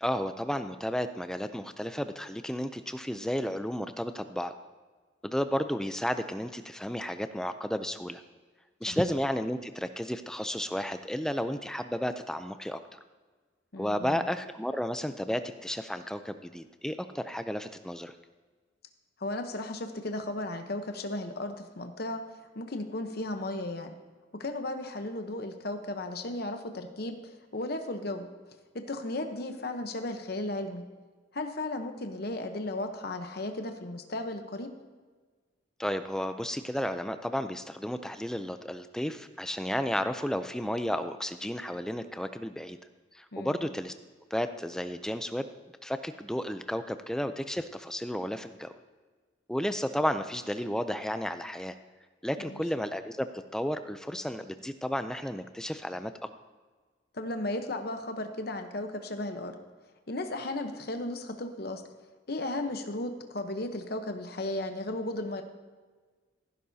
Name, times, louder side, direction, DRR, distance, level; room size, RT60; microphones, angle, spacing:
voice 1, 0.0-4.5 5.2-8.2 8.8-13.0 13.8-18.1 35.8-42.8 43.1-43.9 44.3-45.5 45.8-48.7 49.5-51.7 52.2-56.1, equal, 5° left, 9 dB, 0.4 m, -32 dB
voice 2, 13.7-14.3 19.2-22.2 22.5-24.0 24.4-28.3 28.7-30.8 31.3-34.7 43.3-43.7 52.4-52.6 57.1-59.6 60.1-61.8 62.3-65.4, left 2 dB, 50° left, 6 dB, 0.9 m, -35 dB
16.0 x 10.5 x 2.8 m, 1.4 s
head